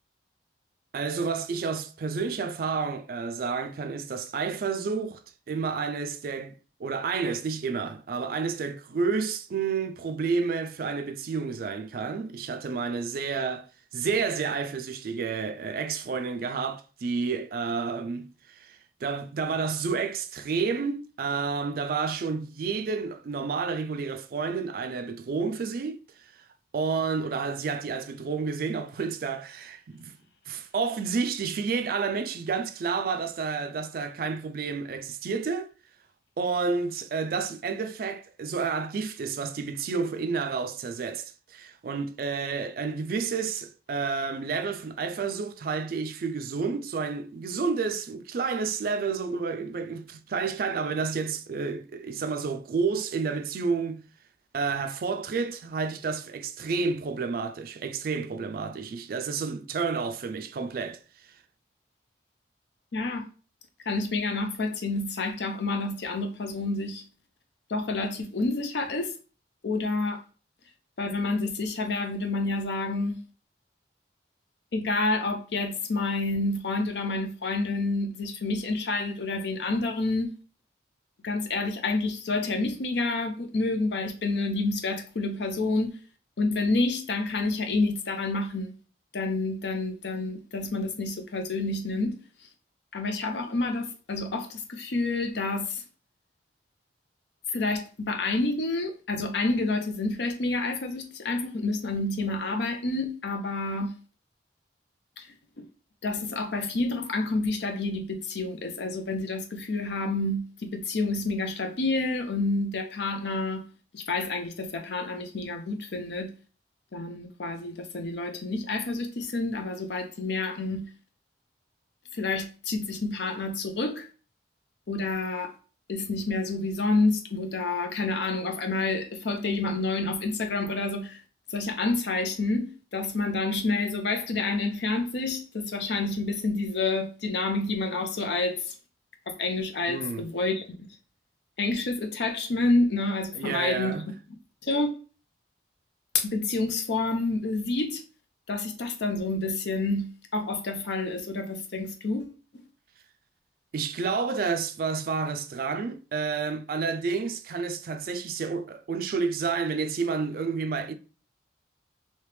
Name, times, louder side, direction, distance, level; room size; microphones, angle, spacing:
voice 1, 0.9-5.2 5.5-6.5 6.8-13.7 13.9-26.0 26.7-30.2 30.5-35.7 36.4-54.0 54.5-61.0 139.9-140.2 143.3-144.1 153.7-160.9, right 5 dB, 50° right, 0.3 m, -30 dB
voice 2, 62.9-63.2 63.9-67.0 67.7-69.1 69.6-70.2 71.0-73.2 74.7-80.3 81.2-86.0 86.4-88.8 89.1-92.2 92.9-95.8 97.5-103.9 105.2-105.3 105.6-105.7 106.0-113.7 113.9-116.3 116.9-120.9 122.1-124.1 124.9-125.5 125.9-131.2 131.5-138.7 139.3-140.7 141.6-144.0 144.6-144.9 146.1-148.0 148.5-152.4, left 2 dB, 75° left, 0.6 m, -29 dB
3.1 x 2.8 x 3.3 m
head